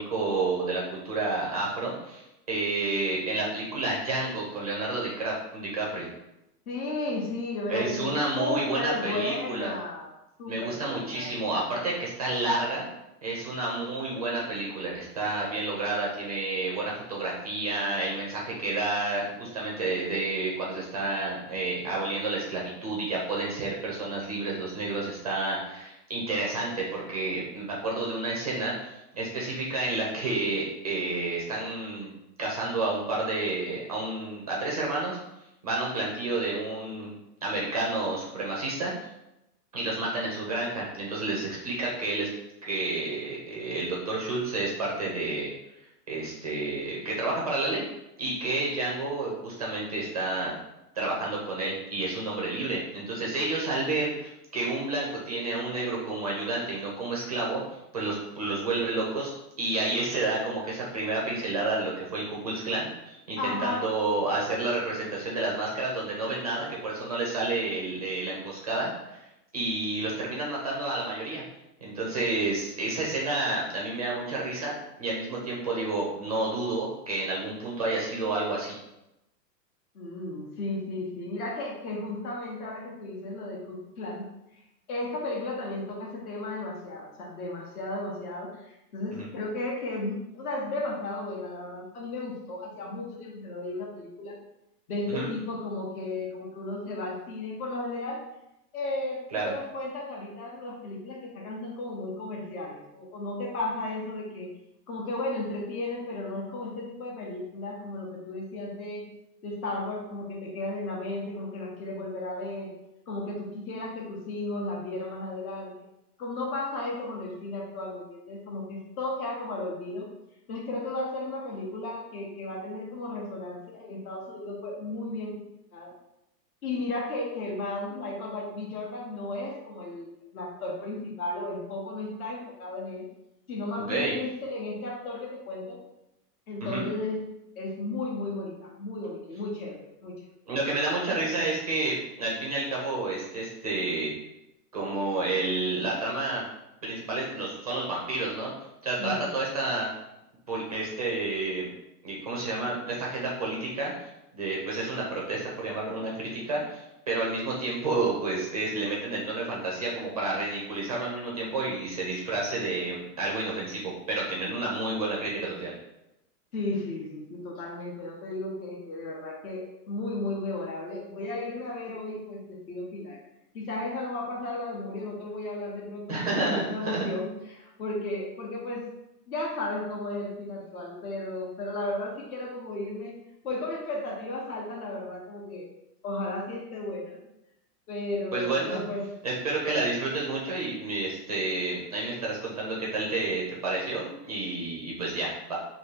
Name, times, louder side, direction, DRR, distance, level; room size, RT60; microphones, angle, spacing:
voice 1, 0.0-6.1 7.7-9.7 10.5-12.9 13.2-32.1 32.4-35.2 35.6-37.1 37.4-39.1 39.7-42.3 42.6-45.5 46.1-47.8 48.2-50.5 50.9-57.6 57.9-59.3 59.6-69.2 69.5-71.4 71.8-78.7 89.2-89.3 95.1-95.3 99.3-99.5 133.9-134.1 136.6-136.8 140.5-144.1 144.7-146.5 146.8-148.5 148.8-149.9 150.5-151.7 152.0-165.7 176.1-177.0 188.3-188.8 189.2-195.5, right 2 dB, 25° right, -3 dB, 0.4 m, -30 dB
voice 2, 6.7-10.1 10.4-11.3 63.4-63.8 79.9-84.3 84.9-94.3 94.9-98.2 98.7-104.5 104.9-109.1 109.4-112.7 113.1-115.9 116.2-120.1 120.5-125.5 125.7-125.9 126.6-133.1 133.5-135.8 136.5-137.2 137.6-140.2 149.0-149.3 166.5-173.2 173.5-178.9 179.3-183.2 183.4-185.7 186.0-187.2 187.9-189.1, left 2 dB, 60° left, -2 dB, 1.3 m, -34 dB
3.3 x 2.3 x 4.2 m, 0.89 s
hypercardioid pair, 160°, 49 cm